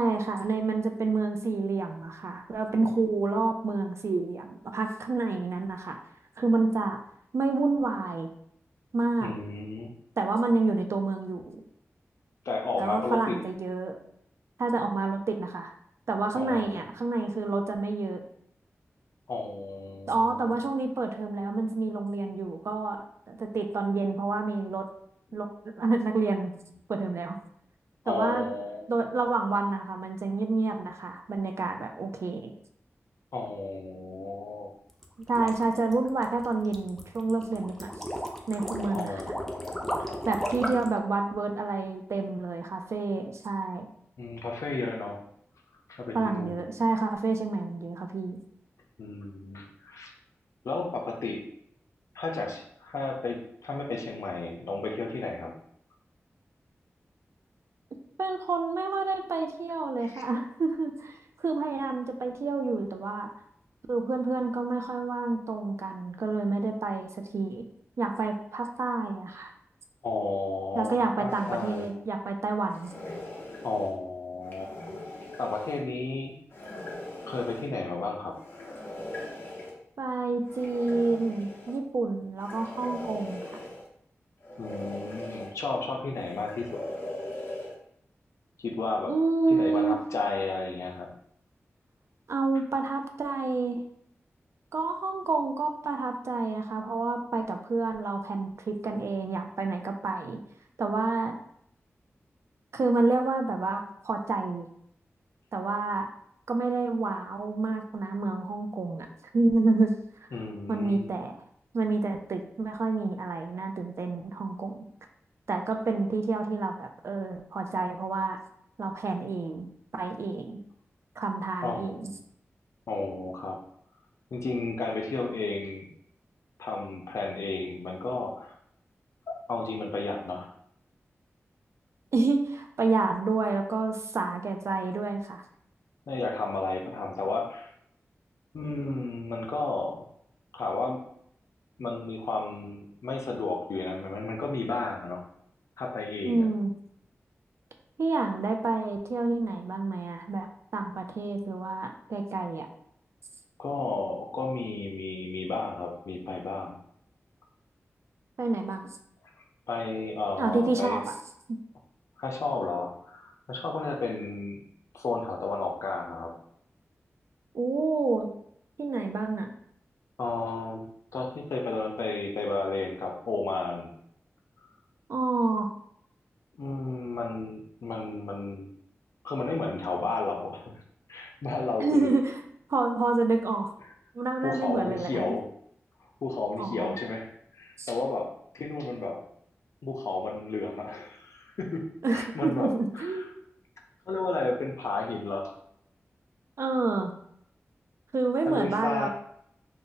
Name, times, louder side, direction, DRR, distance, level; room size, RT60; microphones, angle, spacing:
voice 1, 0.0-6.0 6.4-7.0 7.3-8.3 8.9-9.3 10.2-11.6 12.8-14.0 14.6-15.7 16.1-18.2 20.1-24.9 25.3-25.5 25.8-26.5 26.9-27.4 28.1-28.5 28.9-32.5 35.3-37.9 38.5-39.1 40.3-43.9 46.1-48.4 58.2-63.3 63.9-67.7 68.0-69.5 70.7-72.9 80.0-83.4 89.1-90.0 92.3-93.9 94.7-100.4 100.8-101.4 102.7-104.7 105.5-106.1 106.5-109.1 109.3-110.0 110.7-111.3 111.7-114.8 115.5-118.4 118.8-119.7 119.9-120.6 121.2-122.1 132.1-135.4 146.2-146.7 148.0-152.7 158.4-158.9 160.4-161.1 161.5-161.6 167.5-168.3 168.8-169.5 175.1-175.7 181.8-182.4 182.7-183.7 184.1-185.3 186.6-186.9 187.8-187.9 192.0-193.4 196.6-197.1 198.1-199.1, right 3 dB, 70° right, 5 dB, 0.3 m, -28 dB
voice 2, 9.2-9.9 12.5-13.4 16.3-16.8 19.3-20.5 25.3-25.4 28.0-28.9 33.3-34.7 38.9-40.2 44.2-45.2 45.9-46.7 49.0-50.1 50.6-51.4 52.1-55.5 60.0-60.2 70.0-71.9 73.6-74.7 75.4-76.3 77.3-78.3 84.6-86.8 88.6-89.1 89.5-91.1 110.3-111.1 121.6-122.1 122.9-123.6 124.3-125.9 126.6-128.5 129.3-130.5 136.1-137.7 138.5-140.0 140.5-141.0 141.8-145.2 145.8-146.5 153.6-156.8 159.7-161.0 162.2-164.6 164.9-166.3 170.2-173.9 176.6-178.7 179.2-180.7 181.1-182.2 184.4-185.5 186.2-189.2 189.8-193.2 194.1-195.5 198.5-199.1, left 3 dB, 90° left, 1 dB, 0.5 m, -33 dB
sound 1, 34.9-40.9, equal, 5° left, 0.4 m, -35 dB
sound 2, 71.3-71.9 72.7-73.9 74.4-75.8 76.5-77.7 78.4-79.8 80.5-81.8 82.4-83.9 84.4-85.5 86.2-87.8, left 1 dB, 45° left, 0.7 m, -40 dB
2.5 x 2.0 x 3.8 m, 0.70 s
wide cardioid pair, 95°, 5 cm